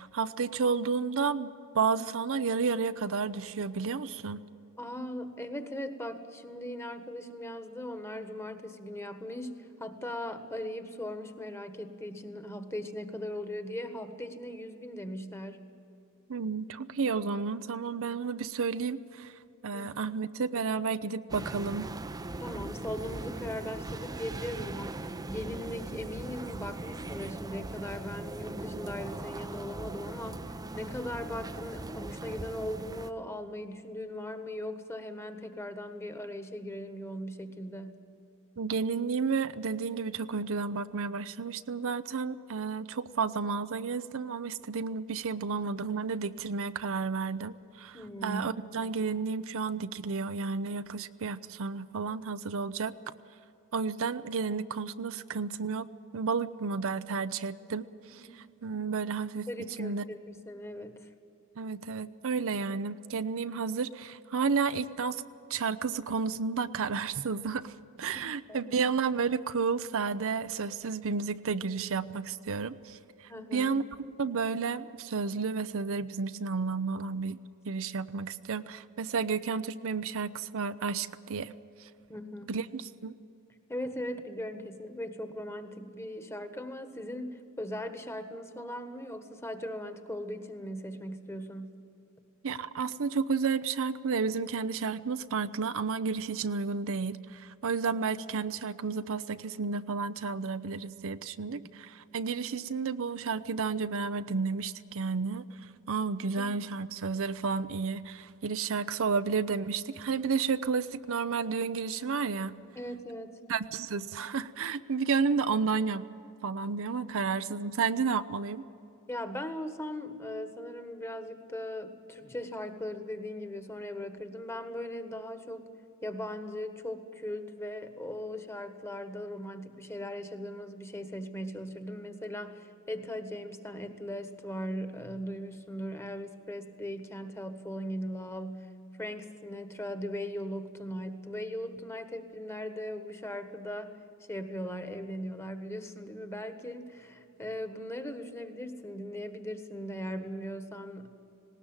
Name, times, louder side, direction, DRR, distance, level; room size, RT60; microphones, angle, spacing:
voice 1, 0.0-4.4 16.3-21.9 38.6-48.0 48.2-52.9 53.7-55.9 56.1-59.5 59.8-60.0 61.6-65.2 65.5-73.8 74.2-77.4 77.7-81.5 81.8-81.9 82.5-83.1 92.4-105.4 105.9-112.5 113.5-116.1 116.4-118.6, right 5 dB, 65° right, 12 dB, 0.6 m, -32 dB
voice 2, 4.8-15.6 19.7-20.1 22.4-38.0 47.9-48.4 58.1-58.3 59.5-61.1 68.1-68.8 73.3-73.7 82.1-82.5 83.7-91.7 101.6-101.7 106.4-106.5 112.7-113.4 119.1-125.7 126.0-138.7 139.0-144.0 144.3-151.1, equal, 10° left, 8 dB, 1.4 m, -39 dB
sound 1, 21.3-33.1, right 2 dB, 15° right, 0.6 m, -40 dB
19.0 x 18.0 x 8.9 m, 2.8 s
head